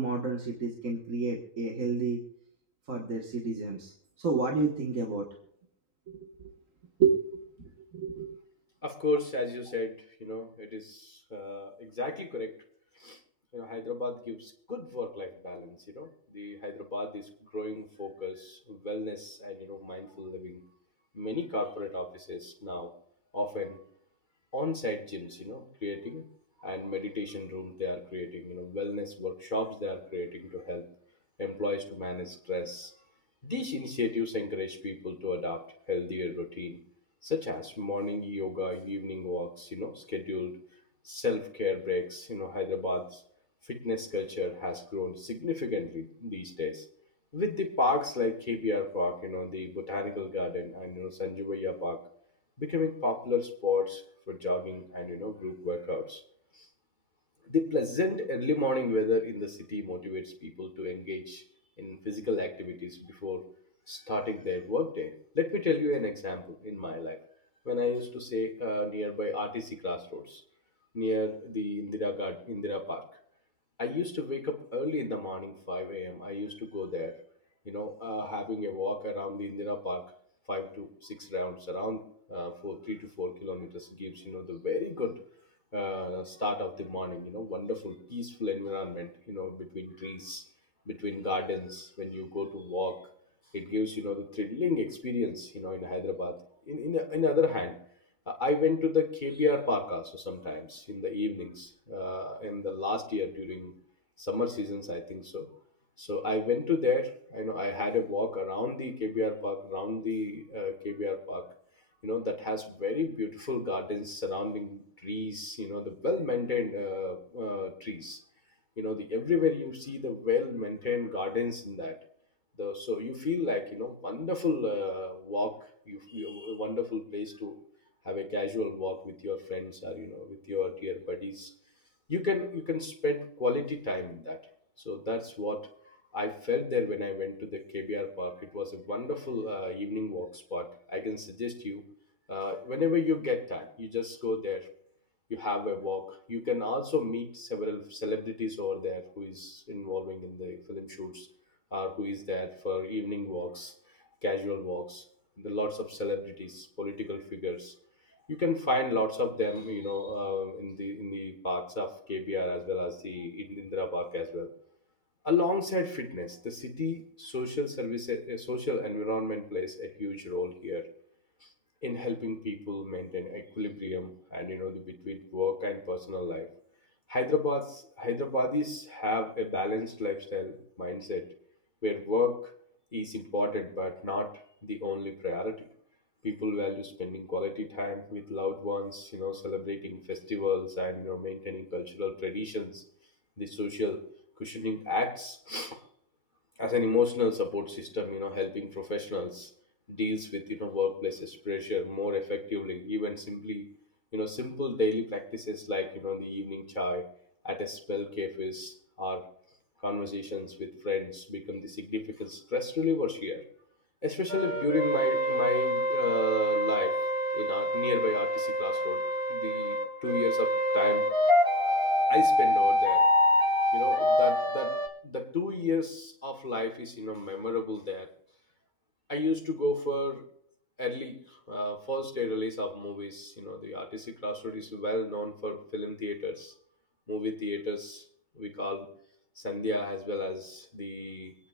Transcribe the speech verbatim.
modern cities can create a healthy for their citizens. So, what do you think about? Of course, as you said, you know, it is uh, exactly correct. You know, Hyderabad gives good work-life balance. You know, the Hyderabad is growing focus, wellness, and you know, mindful living. Many corporate offices now often on-site gyms, you know, creating and meditation room they are creating. You know, wellness workshops they are creating to help employees to manage stress. These initiatives encourage people to adopt healthier routine, such as morning yoga, evening walks, you know, scheduled self-care breaks. You know, Hyderabad's fitness culture has grown significantly these days. With the parks like K B R Park, you know, the Botanical Garden and you know Sanjivaya Park becoming popular spots for jogging and you know group workouts. The pleasant early morning weather in the city motivates people to engage in physical activities before starting their workday. Let me tell you an example in my life. When I used to say uh, nearby R T C Crossroads, near the Indira, Gard- Indira Park, I used to wake up early in the morning, five a m. I used to go there, you know, uh, having a walk around the Indira Park, five to six rounds around uh, for three to four kilometers gives, you know, the very good uh, start of the morning, you know, wonderful, peaceful environment, you know, between trees, between gardens. When you go to walk, it gives, you know, the thrilling experience, you know, in Hyderabad. In, in, in other hand, uh, I went to the K B R Park also sometimes in the evenings. Uh, in the last year during summer seasons, I think so. So I went to there. I know I had a walk around the K B R Park, around the uh, K B R Park. You know that has very beautiful gardens surrounding trees. You know the well maintained uh, uh, trees. You know the everywhere you see the well maintained gardens in that. The so you feel like you know wonderful uh, walk. You feel a wonderful place to have a casual walk with your friends or you know with your dear buddies. You can you can spend quality time in that. So that's what I felt there when I went to the KBR park. It was a wonderful uh, evening walk spot. I can suggest you, uh, whenever you get time, you just go there, you have a walk. You can also meet several celebrities over there who is involving in the film shoots or who is there for evening walks, casual walks. The lots of celebrities, political figures. You can find lots of them, you know, uh, in the in the parks of K B R as well as the Indira Park as well. Alongside fitness, the city social service, uh, social environment plays a huge role here in helping people maintain equilibrium and you know the between work and personal life. Hyderabad's Hyderabadis have a balanced lifestyle mindset where work is important but not the only priority. People value spending quality time with loved ones, you know, celebrating festivals and you know maintaining cultural traditions. The social cushioning acts as an emotional support system, you know, helping professionals deals with you know workplaces pressure more effectively. Even simply, you know, simple daily practices like you know the evening chai at a spell cafes or conversations with friends become the significant stress relievers here, especially during my my uh, life in our nearby R T C Crossroad. The two years of time I spent over there, you know that that the two years of life is you know memorable there. I used to go for early uh, first day release of movies. You know, the R T C Crossroad is well known for film theaters, movie theaters. We call Sandhya as well as the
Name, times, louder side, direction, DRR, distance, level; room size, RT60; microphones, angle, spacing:
voice 1, 0.0-2.2 2.9-3.9 4.2-5.2 6.1-6.5 7.0-8.4, right 4 dB, 80° right, 0 dB, 1.9 m, -30 dB
voice 2, 8.8-12.5 13.0-13.2 13.5-20.6 21.1-22.9 23.3-23.8 24.5-26.2 26.6-30.8 31.4-32.9 33.4-36.8 37.2-40.6 41.0-43.2 43.6-46.9 47.3-52.0 52.6-56.2 56.5-56.7 57.5-61.4 61.8-63.4 63.9-67.2 67.6-70.4 70.9-73.0 73.8-77.2 77.6-80.0 80.5-82.0 82.3-85.2 85.7-90.4 90.9-93.1 93.5-96.4 96.7-97.7 98.3-103.7 104.2-105.5 106.0-111.5 112.0-118.2 118.8-122.0 122.6-127.6 128.0-131.5 132.1-134.4 134.8-135.6 136.1-141.8 142.3-144.7 145.3-151.3 151.7-153.7 154.2-155.0 155.4-157.7 158.3-164.5 165.2-170.9 171.4-171.5 171.8-176.5 177.1-181.3 181.8-182.5 182.9-184.3 184.6-185.7 186.2-192.8 193.4-194.0 194.4-195.8 196.6-199.5 199.9-203.7 204.1-207.0 207.4-209.2 209.8-213.4 214.0-217.0 217.3-219.0 219.3-221.1 222.1-223.1 223.7-224.7 225.0-228.1 229.1-230.2 230.8-236.5 237.1-238.1 238.3-238.9 239.4-241.3, left 3 dB, 40° left, 2 dB, 1.5 m, -32 dB
sound 1, 214.3-224.9, left 1 dB, 25° right, 2.3 m, -26 dB
26.0 x 9.8 x 2.4 m, 0.67 s
omnidirectional pair, 1.3 m